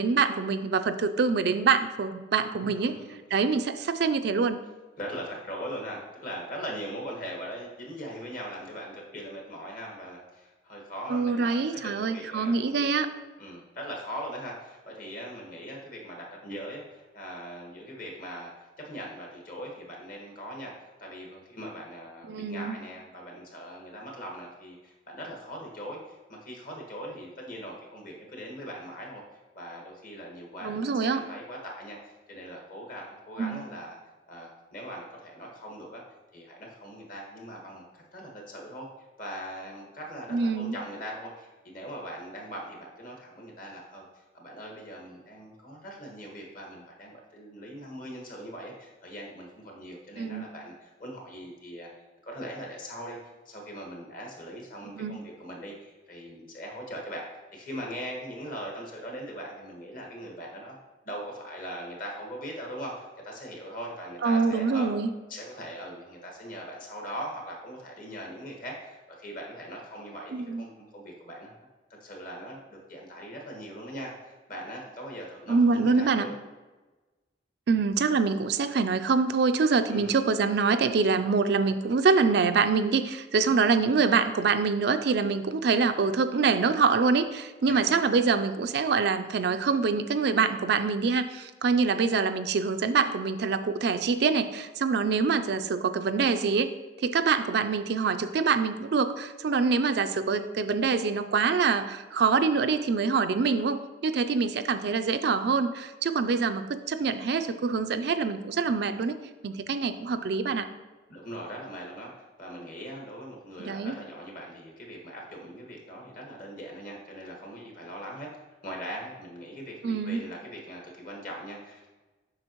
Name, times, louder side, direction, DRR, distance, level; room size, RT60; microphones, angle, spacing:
voice 1, 0.0-2.9 3.3-4.6 11.1-13.1 22.3-22.8 30.6-31.2 33.4-33.6 40.3-40.8 50.2-50.5 55.0-55.2 64.2-65.1 70.3-70.6 75.5-76.3 77.7-96.7 97.0-109.2 109.4-110.7 113.6-114.0 119.8-120.2, right 5 dB, 60° right, 9 dB, 0.4 m, -25 dB
voice 2, 2.6-3.2 5.0-13.0 13.4-29.2 29.5-34.0 34.3-36.0 36.3-38.9 39.2-51.9 52.2-53.2 53.4-60.8 61.0-64.9 65.3-71.5 72.0-76.3 79.9-80.2 87.6-88.0 111.1-118.3 118.6-121.9, equal, 50° left, -1 dB, 1.5 m, -41 dB
7.7 x 5.7 x 3.0 m, 1.2 s
head